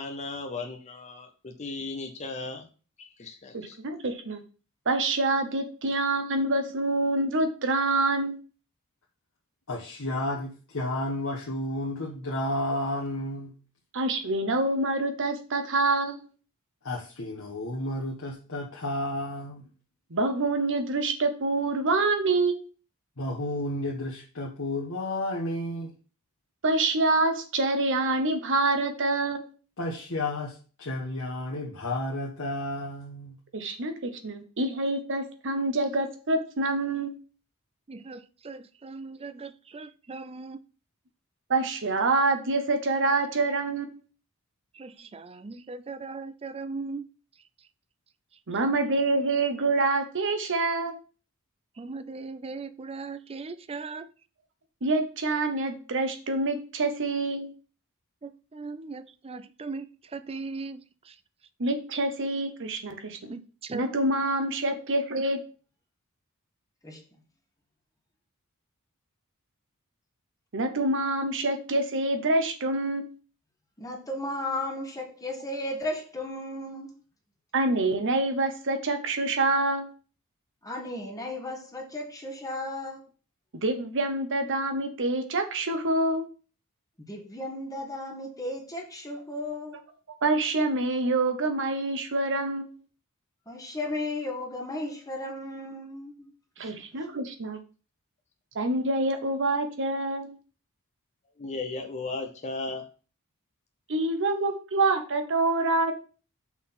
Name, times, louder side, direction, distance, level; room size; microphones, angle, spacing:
voice 1, 0.0-2.7 3.0-3.8 101.4-102.8, left 3 dB, 30° left, 0.7 m, -36 dB
voice 2, 3.5-4.4 4.9-8.4 13.9-16.2 20.1-22.6 26.6-29.5 33.5-37.1 41.5-44.0 48.5-50.9 54.8-57.5 61.6-63.3 63.7-65.4 70.5-73.1 77.5-79.9 83.6-86.3 90.2-92.7 96.6-97.6 98.5-100.4 103.9-105.9, right 2 dB, 60° right, 1.0 m, -26 dB
voice 3, 9.7-13.5 16.8-19.7 23.2-25.9 29.8-33.3, left 1 dB, 65° left, 1.2 m, -32 dB
voice 4, 37.9-40.6 44.7-47.0 48.5-48.6 51.8-54.1 58.2-61.2 63.3-64.2, right 3 dB, 25° right, 0.4 m, -39 dB
voice 5, 73.8-77.0 80.6-83.0 87.0-89.8 93.5-96.3 96.6-96.7 97.0-97.1, left 1 dB, 15° left, 1.4 m, -35 dB
6.0 x 4.0 x 5.8 m
head